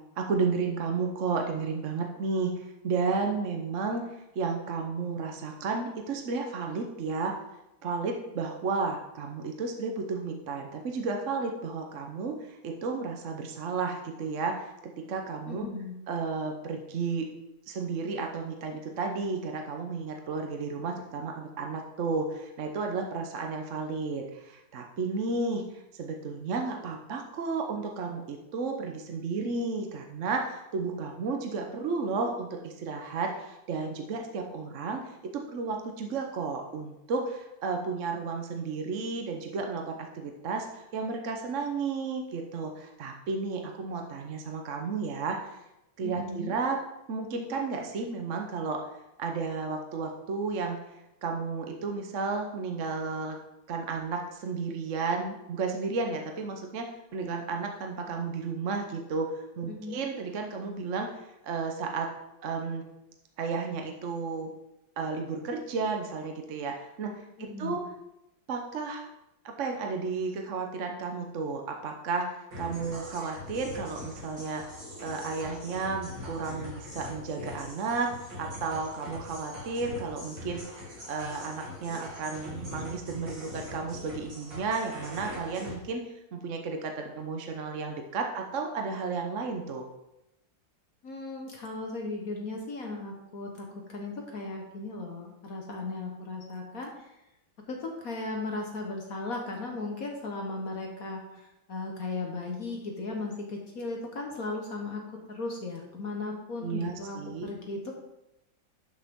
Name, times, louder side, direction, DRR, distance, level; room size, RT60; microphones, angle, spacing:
voice 1, 0.2-4.0 4.3-7.4 7.8-15.7 16.1-17.3 17.7-45.6 46.0-46.8 47.1-48.9 49.2-50.8 51.2-53.4 53.7-62.1 62.4-62.9 63.4-64.5 65.0-67.8 68.5-69.1 69.4-74.6 75.0-80.6 81.1-86.0 86.3-89.9 106.6-107.5, right 4 dB, 50° right, 3 dB, 0.9 m, -33 dB
voice 2, 15.5-16.0 46.0-46.5 59.7-60.0 67.4-67.8 91.0-97.1 97.6-105.0 105.3-107.9, left 3 dB, 50° left, 1 dB, 1.4 m, -36 dB
sound 1, 72.5-85.7, left 1 dB, 70° right, 3.8 m, -42 dB
11.0 x 6.5 x 3.7 m, 0.90 s
omnidirectional pair, 2.2 m